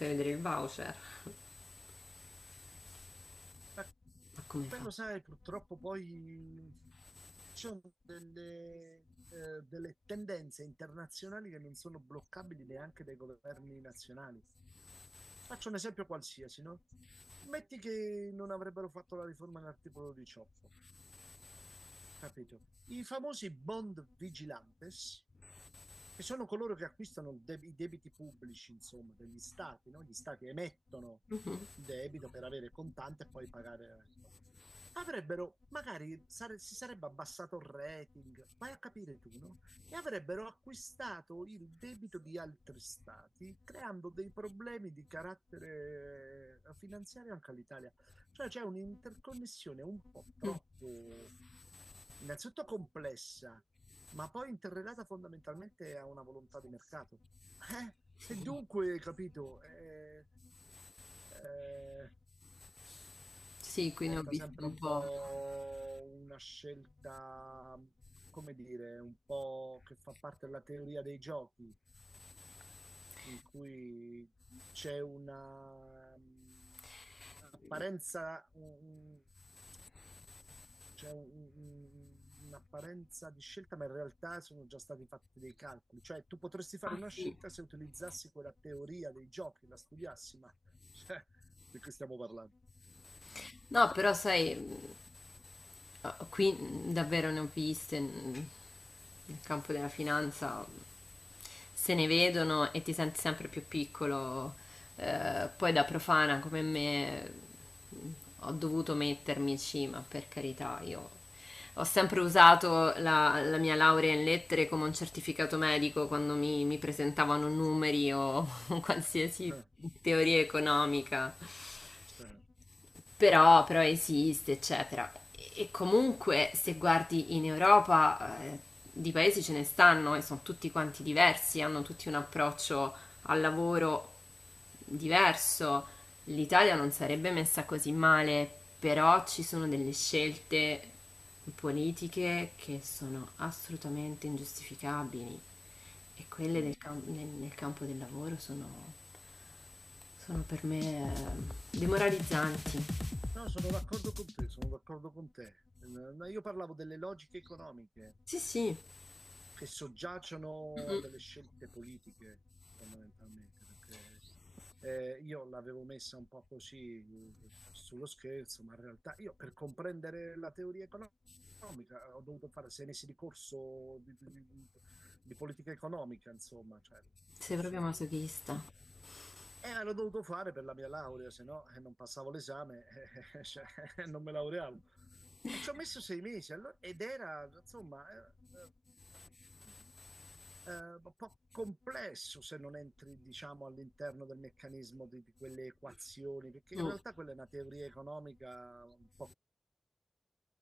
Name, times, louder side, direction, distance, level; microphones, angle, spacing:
voice 1, 0.0-1.3 4.5-4.7 31.3-31.7 50.4-50.6 63.6-65.0 73.2-73.3 76.8-77.3 86.9-87.3 93.3-94.9 96.0-98.5 99.3-100.8 101.4-107.5 107.9-108.2 108.4-111.1 111.4-119.5 120.0-122.2 123.2-128.6 129.0-134.1 134.9-136.0 136.3-140.9 141.6-145.4 145.8-148.9 150.2-152.9 158.3-158.8 160.9-161.0 177.4-178.6 179.1-179.4 185.4-185.7 196.8-196.9, left 3 dB, 65° left, 0.8 m, -32 dB
voice 2, 4.7-6.8 7.6-7.8 8.1-9.0 9.3-14.4 15.5-16.8 17.4-20.5 22.2-22.6 22.9-25.2 26.2-31.2 31.8-34.1 34.9-51.3 52.2-53.6 54.1-57.1 57.6-57.9 58.3-60.3 61.3-62.1 64.0-67.9 68.3-71.7 73.2-74.3 74.7-77.0 77.4-79.2 80.5-80.6 81.0-90.5 90.9-91.2 91.7-92.5 93.3-93.5 119.5-119.7 122.2-122.4 146.5-146.8 153.3-158.1 159.6-162.4 162.8-163.5 163.9-164.4 164.8-171.1 171.6-174.7 175.0-177.0 177.5-177.9 178.5-178.7 179.6-185.0 185.5-188.7 189.1-189.3 189.7-189.8 190.7-199.3, right 2 dB, 45° right, 1.9 m, -47 dB
sound 1, 150.4-154.8, left 1 dB, 25° left, 0.3 m, -39 dB
wide cardioid pair, 70°, 0 cm